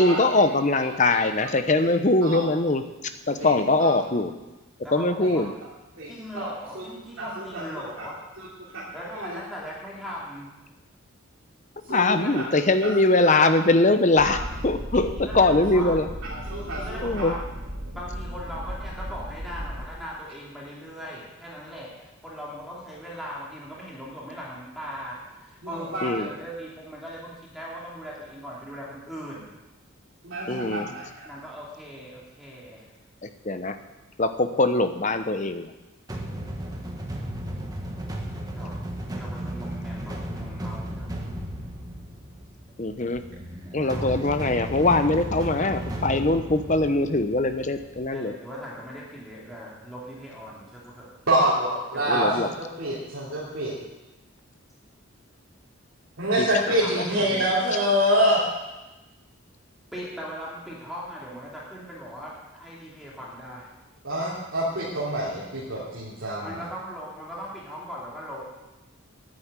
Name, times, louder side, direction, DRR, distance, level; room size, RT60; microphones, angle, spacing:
voice 1, 0.0-2.8 3.3-4.3 4.9-5.5 11.9-16.1 17.0-17.3 26.0-26.3 30.5-30.8 33.2-33.8 34.2-35.7 42.8-43.2 43.7-48.3 52.1-52.5 56.4-56.5, left 2 dB, 35° left, 9 dB, 0.8 m, -22 dB
voice 2, 0.8-1.2 2.2-2.4 3.4-3.9 5.2-5.3 6.0-6.5 6.7-6.8 7.2-8.1 8.4-8.9 9.1-9.4 11.9-12.4 12.8-12.9 13.3-13.4 14.2-14.4 16.5-17.3 25.6-26.1 30.2-31.3 51.3-52.5 52.8-53.8 56.2-58.4 64.0-66.6, equal, 70° right, -7 dB, 3.0 m, -27 dB
voice 3, 4.8-5.5 6.1-8.2 8.9-10.5 12.0-12.6 15.1-16.0 16.7-17.4 17.9-29.5 31.3-32.9 37.9-38.0 38.5-38.7 39.1-41.1 43.8-44.1 48.1-51.1 51.9-52.3 56.5-57.6 59.9-63.7 66.4-68.5, equal, ahead, -6 dB, 2.7 m, -39 dB
sound 1, 14.2-19.8, equal, 55° right, 2.1 m, -36 dB
sound 2, 36.1-48.0, right 1 dB, 15° right, 1.4 m, -34 dB
10.5 x 9.4 x 8.9 m, 1.1 s
head